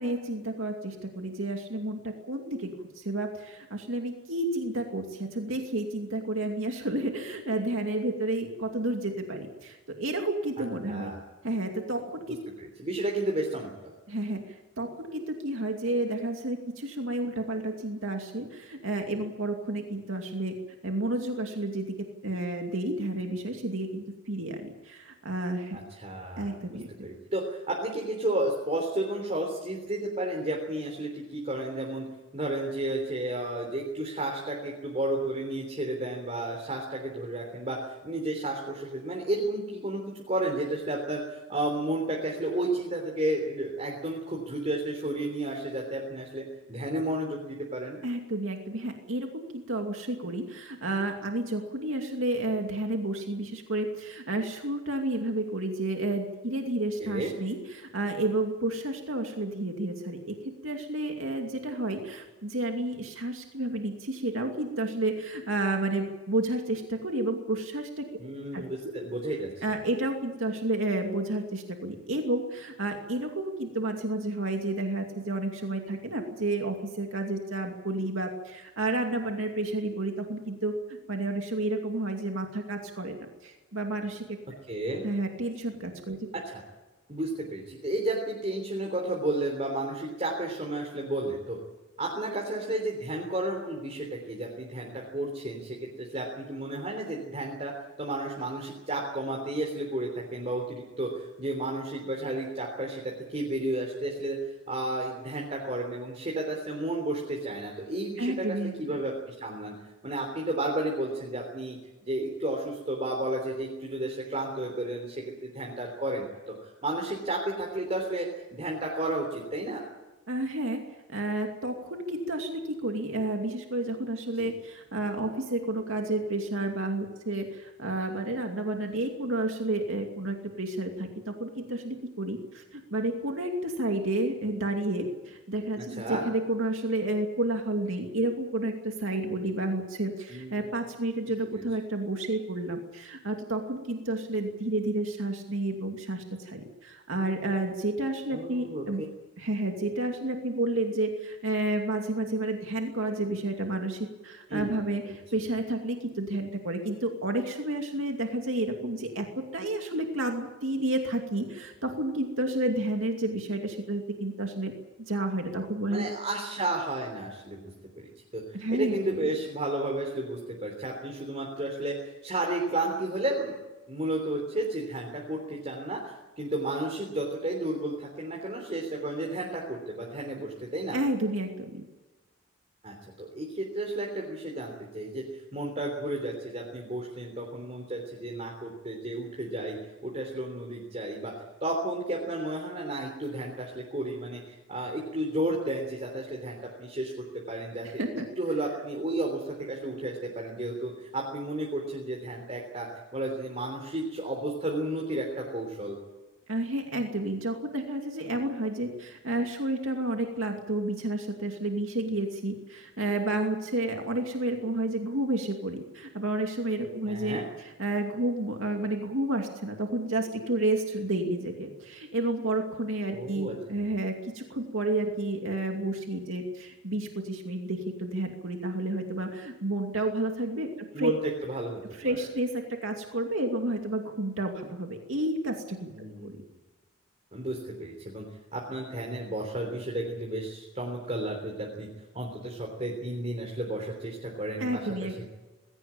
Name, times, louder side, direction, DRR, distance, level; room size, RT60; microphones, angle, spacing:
voice 1, 0.0-11.1 11.4-12.4 14.1-20.5 20.8-25.8 26.4-26.9 48.0-60.4 60.6-68.1 68.5-68.6 69.6-84.6 85.0-86.3 108.2-108.8 120.3-120.8 121.1-149.0 149.4-164.7 165.0-166.1 168.5-169.2 180.9-181.8 197.8-198.3 206.5-231.1 232.0-235.9 236.2-236.4 244.6-245.2, right 1 dB, 90° right, 3 dB, 2.5 m, -31 dB
voice 2, 10.9-11.2 12.6-13.7 25.9-32.1 32.3-48.0 57.0-57.3 68.2-69.5 84.7-85.0 86.5-86.6 87.1-91.6 92.0-97.7 98.0-104.4 104.7-109.7 110.0-119.8 124.4-124.5 135.8-136.2 140.3-140.8 141.5-141.6 148.3-148.8 154.5-154.7 155.1-155.2 165.9-167.7 168.0-173.5 173.9-181.0 182.8-189.8 190.0-191.3 191.6-198.0 198.4-202.9 203.1-206.0 217.1-217.4 223.1-223.9 230.9-231.2 231.5-232.2 235.9-236.3 237.3-238.3 238.5-241.9 242.1-245.2, right 1 dB, 30° right, -1 dB, 3.6 m, -32 dB
20.5 x 17.0 x 8.8 m, 1.2 s
head